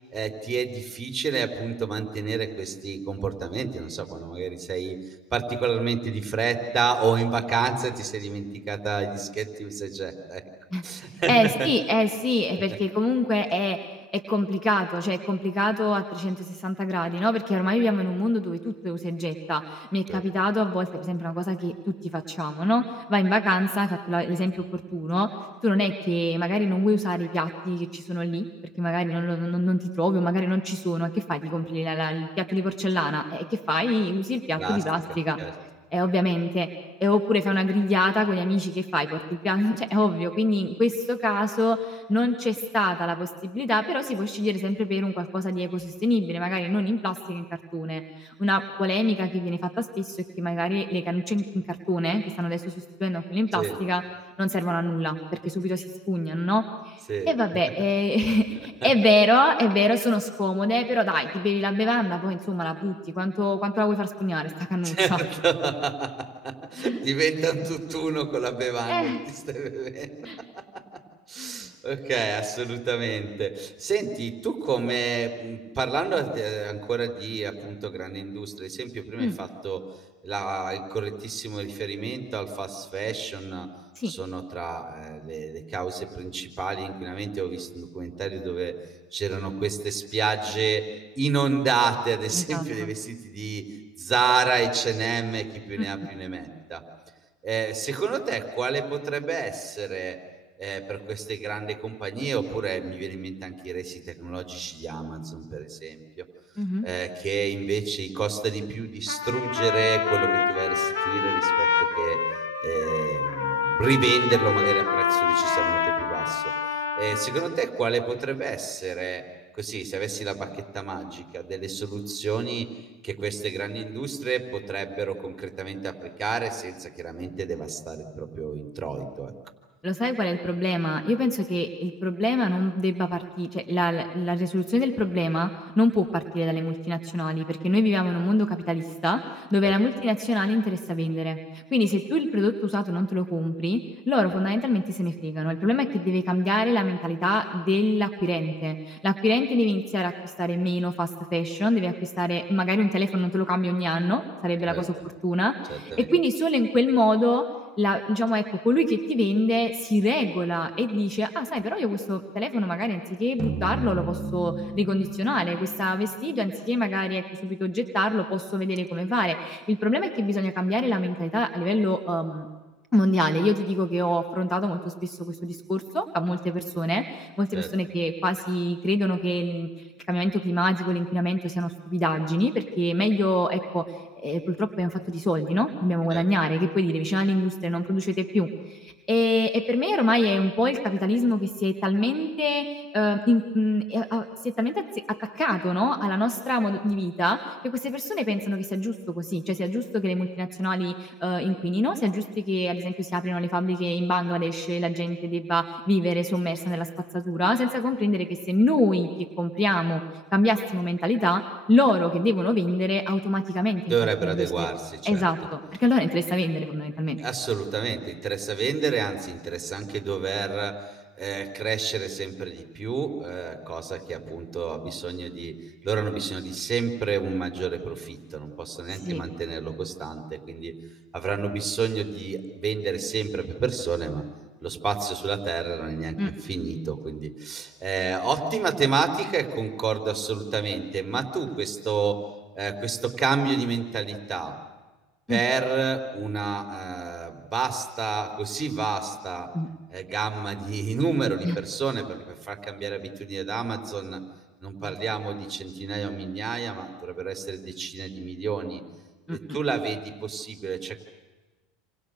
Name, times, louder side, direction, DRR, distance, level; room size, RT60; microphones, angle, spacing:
voice 1, 0.1-5.0 5.3-10.4 10.8-11.3 11.6-11.7 20.1-20.2 34.6-34.8 35.4-35.5 53.5-53.8 57.1-57.3 58.8-58.9 64.8-69.1 69.5-70.1 71.3-79.8 80.2-83.7 84.0-88.7 89.1-90.9 91.2-93.7 94.0-96.8 97.4-100.2 100.6-106.2 106.8-111.7 112.0-112.2 112.6-116.4 117.0-119.2 119.6-122.7 123.0-129.3 139.6-139.7 154.7-154.8 155.7-156.1 177.5-177.7 186.1-186.2 213.9-215.2 217.2-220.8 221.2-225.5 225.8-230.7 231.1-234.2 234.6-236.2 236.4-242.2 242.5-244.5 245.3-249.5 249.9-254.2 254.6-258.8 259.3-261.1, right 5 dB, 20° right, 5 dB, 4.1 m, -29 dB
voice 2, 11.3-13.8 14.1-25.3 25.6-28.5 28.8-35.4 35.9-36.7 37.0-47.4 47.7-54.0 54.4-55.2 55.4-57.0 57.3-65.2 66.8-67.0 68.9-69.2 70.2-70.4 71.4-71.7 79.2-79.4 84.0-84.1 92.3-92.9 95.8-95.9 106.6-106.9 129.8-135.5 135.8-141.4 141.7-143.8 144.1-150.1 150.4-155.0 155.2-157.4 157.8-172.5 172.9-179.7 180.1-183.8 184.2-192.6 192.9-194.8 195.4-197.4 197.6-206.9 207.1-209.1 209.4-210.0 210.3-211.4 211.7-214.7 215.0-217.2 229.0-229.2 236.2-236.3 245.3-245.4 249.5-249.7 251.4-251.6 254.8-254.9 259.3-259.4, left 1 dB, 15° left, 6 dB, 2.4 m, -25 dB
Trumpet, 109.1-117.5, left 7 dB, 85° left, 2.5 m, -25 dB
sound 1, 163.4-167.8, right 4 dB, 40° right, 1.8 m, -34 dB
28.5 x 28.0 x 6.7 m, 1.2 s
hypercardioid pair, 95°, 0 cm